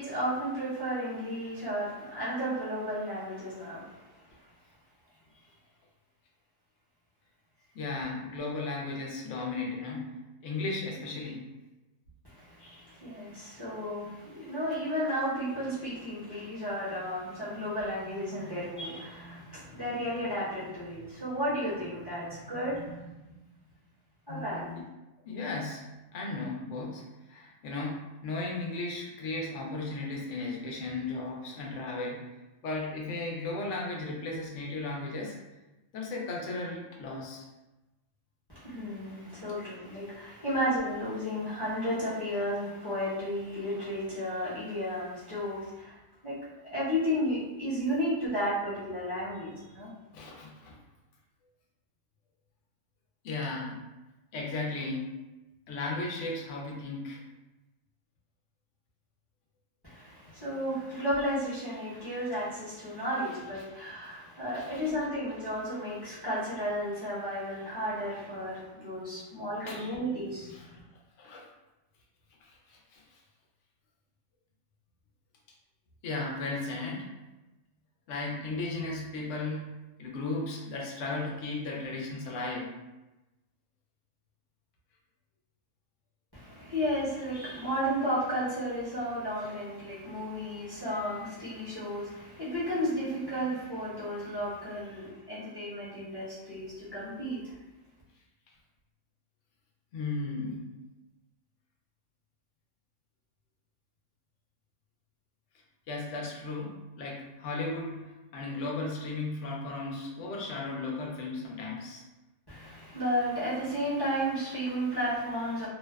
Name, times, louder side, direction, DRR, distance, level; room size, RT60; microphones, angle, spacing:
voice 1, 0.0-4.0 12.2-23.3 24.3-24.6 38.5-46.0 46.2-49.9 59.8-70.6 86.3-97.5 112.5-115.7, equal, 25° left, -11 dB, 0.6 m, -33 dB
voice 2, 7.7-10.1 10.4-11.4 24.3-24.9 25.2-25.8 26.1-32.2 32.6-35.3 35.9-37.4 50.1-50.8 53.2-53.8 54.3-55.0 55.7-57.2 63.6-63.7 64.5-64.8 69.7-69.8 70.5-70.8 71.2-71.5 72.4-73.2 76.0-77.1 78.1-79.7 80.0-82.7 99.9-100.7 105.9-112.0, left 3 dB, 70° left, -1 dB, 0.9 m, -35 dB
2.6 x 2.1 x 2.2 m, 1.0 s
omnidirectional pair, 1.4 m